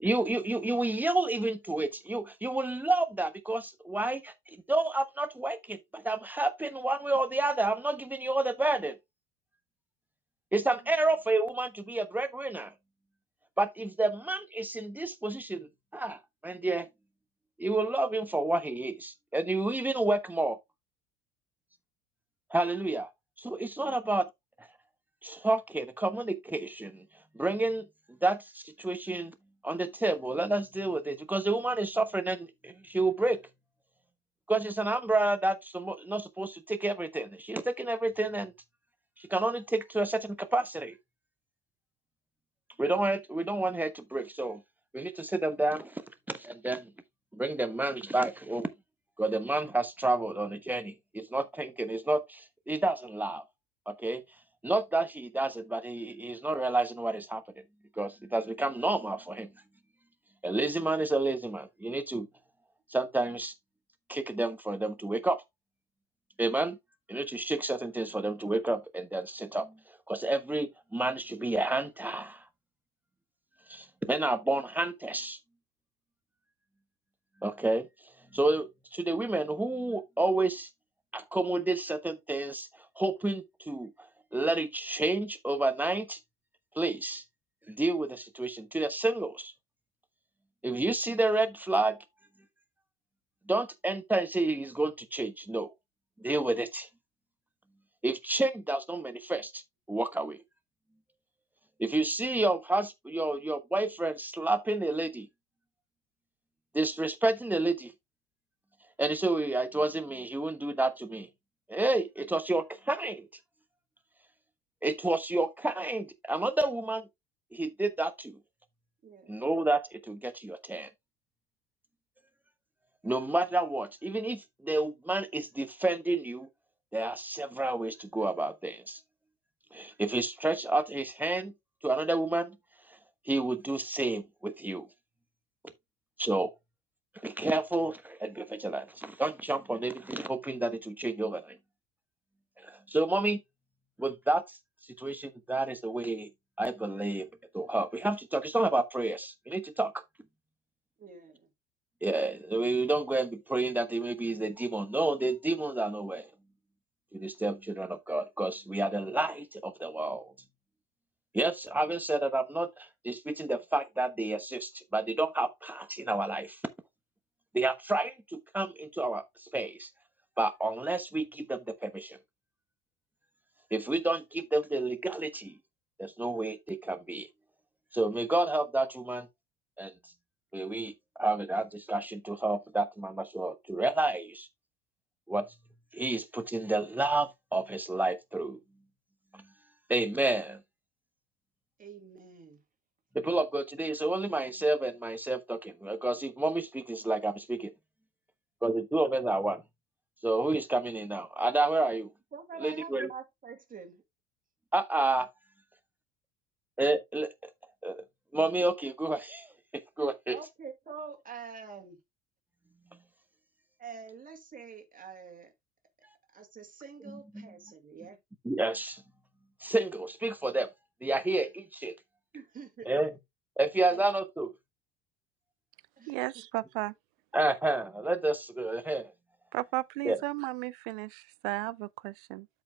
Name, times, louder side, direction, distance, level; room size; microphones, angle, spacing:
voice 1, 0.0-8.9 10.5-12.7 13.6-16.9 17.6-20.6 22.5-23.1 23.4-24.3 25.2-27.1 27.3-27.9 28.2-29.3 29.6-33.4 34.5-38.5 39.2-40.9 42.8-44.6 44.9-46.0 46.3-46.9 47.3-48.7 49.2-53.4 53.9-54.2 54.6-57.4 58.0-59.5 60.4-62.3 62.9-63.5 64.1-65.4 66.4-66.8 67.1-69.7 70.1-72.4 73.7-75.4 77.4-77.9 78.3-80.7 81.1-82.7 83.0-83.9 84.3-86.2 86.7-87.2 87.7-89.5 90.6-92.0 93.5-95.7 96.2-96.9 98.0-99.6 99.9-100.4 101.8-105.3 106.7-107.9 109.0-111.3 111.7-113.3 114.8-117.0 117.5-118.4 119.3-120.9 123.0-126.5 126.9-129.0 129.7-131.5 131.8-132.6 133.3-134.9 136.2-136.5 137.2-141.5 142.6-143.4 144.0-144.6 145.0-146.3 146.6-147.3 147.5-149.9 152.0-156.3 157.1-160.3 161.3-166.6 167.5-169.9 170.4-172.2 173.7-175.5 176.0-177.3 177.9-179.3 179.8-179.9 180.5-180.9 181.2-184.5 185.3-185.5 185.9-188.6 189.3-189.4 189.9-190.6 193.1-197.7 198.6-199.6 200.2-202.1 202.6-203.1 204.7-205.3 206.8-207.3 207.8-208.0 208.3-209.5 209.7-210.4 217.1-217.5 218.4-219.0 219.6-220.7 221.0-221.9 222.9-223.1 223.6-224.5 227.3-229.1 230.0-230.2, right 2 dB, 5° right, 1.0 m, -30 dB
voice 2, 119.0-119.5 151.0-151.5 191.8-192.6 202.3-204.0 210.3-212.0 213.8-215.5 216.3-218.2 222.3-223.2 223.8-224.0 226.0-226.4, right 6 dB, 25° right, 2.2 m, -46 dB
voice 3, 226.1-226.9 229.5-232.5, right 22 dB, 55° right, 0.5 m, -34 dB
12.5 x 5.0 x 2.3 m
figure-of-eight pair, 70°, 32 cm